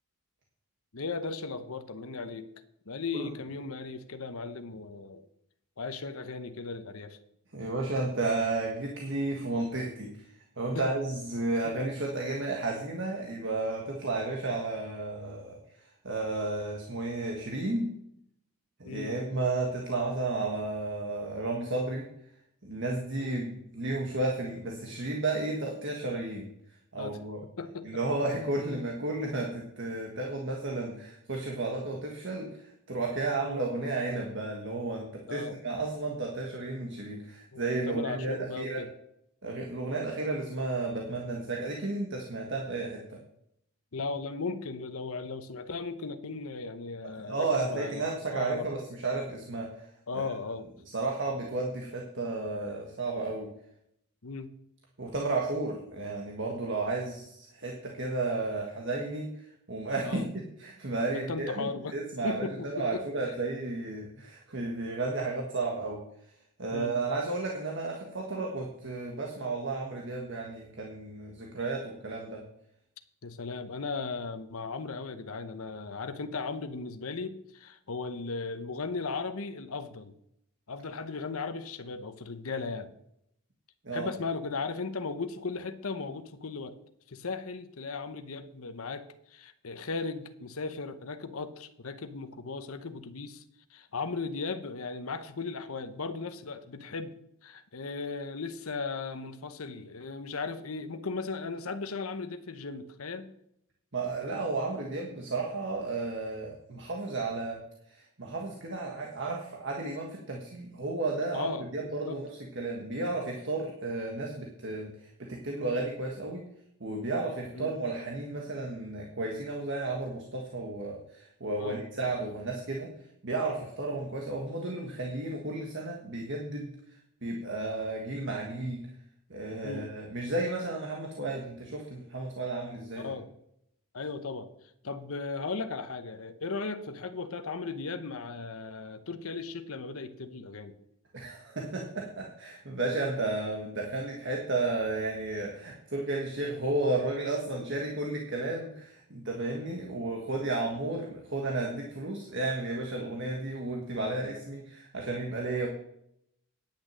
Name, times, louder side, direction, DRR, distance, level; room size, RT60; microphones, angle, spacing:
voice 1, 0.9-2.5 2.9-5.2 5.8-7.2 10.7-10.9 11.6-11.7 18.8-19.2 23.2-23.5 27.0-27.2 27.6-27.9 33.4-33.7 35.3-35.6 37.5-38.9 43.9-48.7 50.1-50.7 54.2-54.5 60.0-60.3 61.3-62.0 62.2-63.3 66.7-66.9 73.2-80.1 80.7-82.9 83.9-86.8 87.1-93.4 93.7-97.1 97.4-103.3 111.3-112.2 117.5-117.7 121.6-121.8 129.6-129.9 133.0-133.3 133.9-134.5 134.8-140.8, left 4 dB, 75° left, 10 dB, 0.9 m, -37 dB
voice 2, 7.5-10.3 10.6-15.6 16.0-17.9 18.8-22.1 22.6-26.5 26.9-27.4 27.8-32.5 32.9-38.8 39.4-43.2 47.2-49.7 50.1-50.2 50.9-53.5 55.0-59.3 59.7-60.2 60.6-66.0 66.6-72.4 83.8-84.1 103.9-107.6 107.9-116.4 116.8-122.9 123.2-126.7 127.2-128.8 129.3-133.1 141.1-155.7, right 2 dB, 55° right, 0 dB, 1.5 m, -33 dB
10.0 x 6.4 x 7.5 m, 0.75 s
head